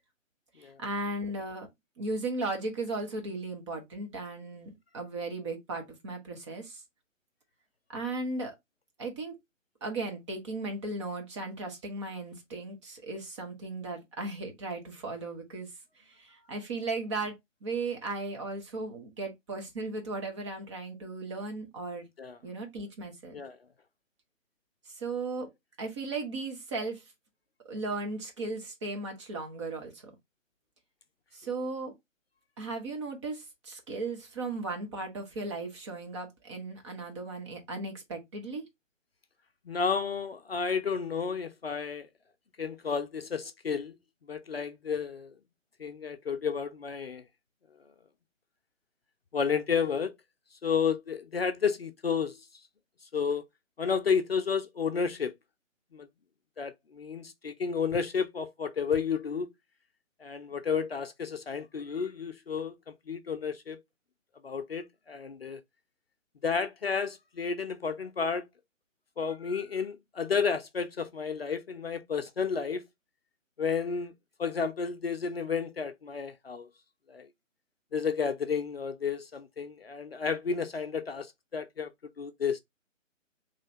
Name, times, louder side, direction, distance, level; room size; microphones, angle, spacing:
voice 1, 0.6-1.7 2.0-6.8 7.9-8.5 9.0-9.4 9.8-15.7 16.0-22.1 22.4-23.4 24.9-25.5 25.8-27.0 27.6-30.1 31.3-31.9 32.6-38.6, right 3 dB, 20° right, 1.2 m, -36 dB
voice 2, 39.7-42.1 42.6-44.0 44.3-45.3 45.8-47.2 49.3-50.1 50.6-52.4 53.1-53.4 53.8-55.3 55.9-56.1 56.6-59.5 60.2-62.8 63.1-63.8 64.4-65.6 66.4-68.5 69.2-72.8 73.6-74.1 74.4-76.7 77.1-77.3 77.9-81.9 82.2-82.6, left 6 dB, 50° left, 0.6 m, -31 dB
5.3 x 3.3 x 2.7 m
figure-of-eight pair, 145°, 40 cm